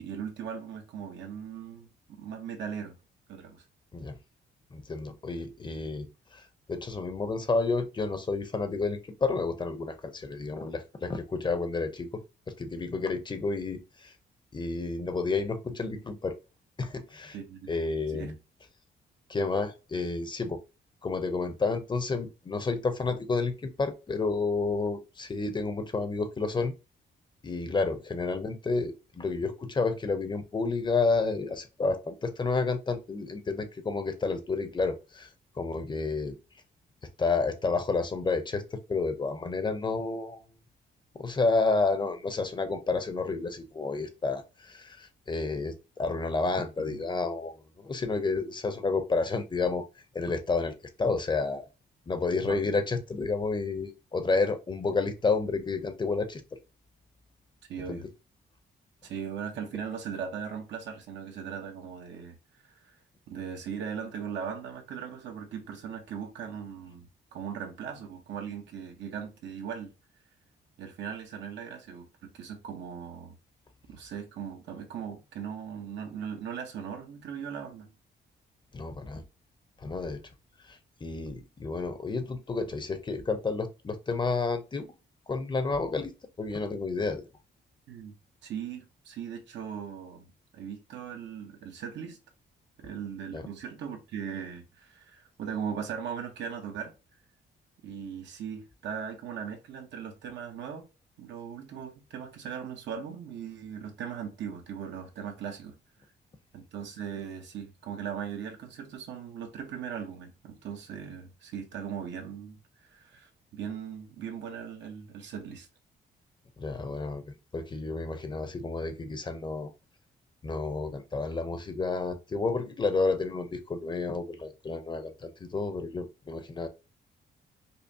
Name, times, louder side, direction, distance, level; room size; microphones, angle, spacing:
voice 1, 0.0-3.0 3.3-3.6 17.3-17.7 18.1-18.3 46.8-47.0 52.4-52.6 57.7-58.1 59.0-62.4 62.8-62.9 63.3-69.9 70.8-73.3 73.9-77.9 87.9-88.1 88.4-90.2 90.5-92.2 92.8-96.9 97.8-100.9 101.2-105.8 106.5-112.6 112.9-115.7, right 7 dB, 80° right, 0.9 m, -39 dB
voice 2, 4.7-12.2 12.5-14.1 14.5-16.4 16.8-17.4 17.7-18.3 19.3-20.6 21.0-26.7 27.4-35.3 35.6-36.4 37.2-40.4 41.1-49.8 50.1-51.7 52.1-56.4 57.9-58.0 78.7-79.2 79.8-80.2 80.7-84.9 85.3-87.3 93.3-93.4 116.6-119.7 120.4-126.7, left 3 dB, 25° left, 0.6 m, -30 dB
5.4 x 2.0 x 2.7 m
cardioid pair, 115°, 18 cm